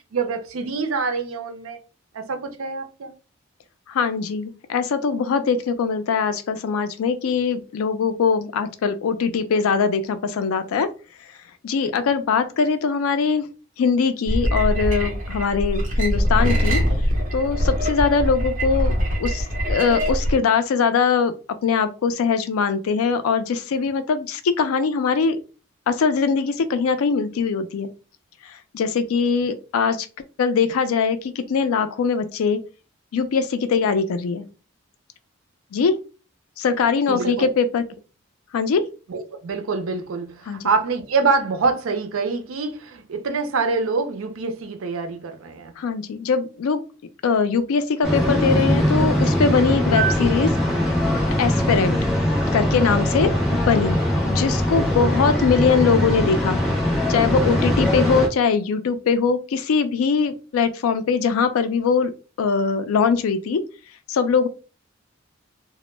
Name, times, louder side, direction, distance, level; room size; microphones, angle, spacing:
voice 1, 0.1-1.8 2.1-3.1 37.1-37.5 39.1-45.7 54.8-54.9 57.4-57.6, right 4 dB, 75° right, 0.4 m, -25 dB
voice 2, 3.9-10.9 11.6-13.5 13.8-16.8 17.3-21.4 21.6-25.4 25.9-27.9 28.5-30.1 30.4-32.6 33.1-34.4 35.7-36.0 36.6-37.9 38.5-38.9 40.5-40.6 45.8-46.8 47.2-50.5 51.4-52.0 52.5-54.0 54.2-56.6 57.1-62.1 62.4-63.7 64.1-64.5, left 5 dB, 85° left, 0.4 m, -21 dB
sound 1, 14.3-20.3, equal, 40° right, 0.8 m, -22 dB
sound 2, 48.0-58.3, equal, 5° right, 0.6 m, -21 dB
2.0 x 2.0 x 3.1 m
head